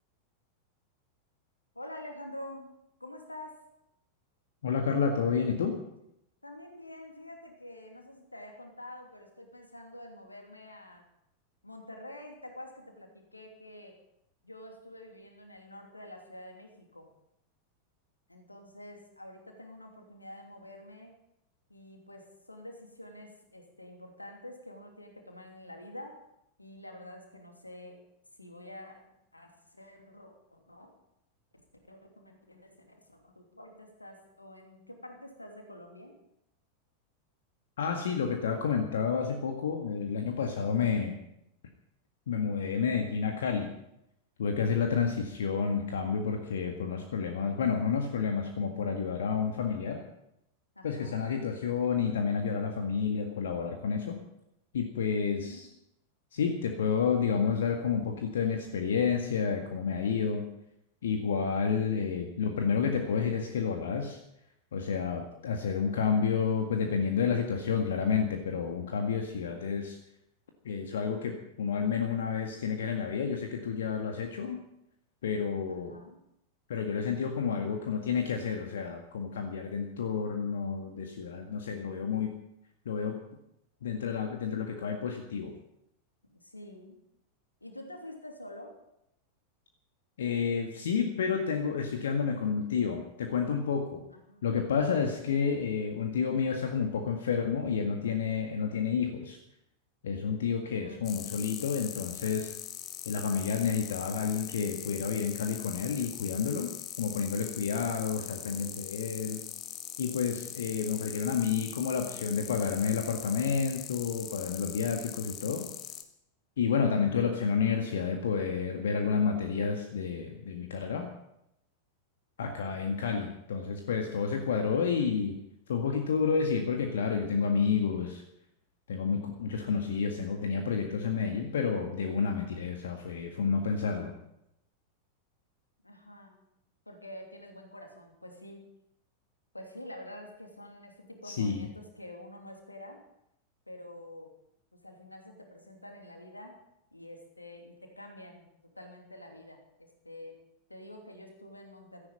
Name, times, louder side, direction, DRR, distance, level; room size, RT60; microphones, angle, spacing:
voice 1, 1.7-2.7 3.0-3.7 6.4-11.0 11.6-14.0 14.4-17.1 18.3-21.1 21.7-26.2 26.6-28.0 28.4-30.9 31.9-36.2 50.7-51.2 55.2-55.6 62.2-62.4 75.7-76.2 81.7-82.1 86.3-87.0 87.6-88.7 94.1-94.5 95.2-95.4 100.6-101.1 108.2-108.6 117.4-117.8 122.9-123.3 130.4-130.8 135.8-136.4 136.9-138.7 139.5-143.0 143.7-144.3 144.7-146.6 146.9-149.6 150.0-150.4 150.7-152.1, left 1 dB, 85° left, 3 dB, 2.9 m, -47 dB
voice 2, 4.6-5.7 37.8-41.1 42.3-43.7 44.4-50.0 50.8-54.2 54.7-55.7 56.3-60.4 61.0-64.2 64.7-70.0 70.6-74.6 75.2-76.0 76.7-82.3 82.9-83.2 83.8-85.5 90.2-94.0 94.4-99.4 100.0-102.5 103.1-106.7 107.0-109.4 110.0-115.7 116.6-121.1 122.4-125.3 125.7-128.2 128.9-134.1 141.2-141.7, left 6 dB, 60° left, 3 dB, 1.8 m, -30 dB
sound 1, 101.0-116.0, left 11 dB, 35° left, 1.6 m, -42 dB
16.5 x 14.0 x 5.5 m, 0.81 s
figure-of-eight pair, 90°, 0 cm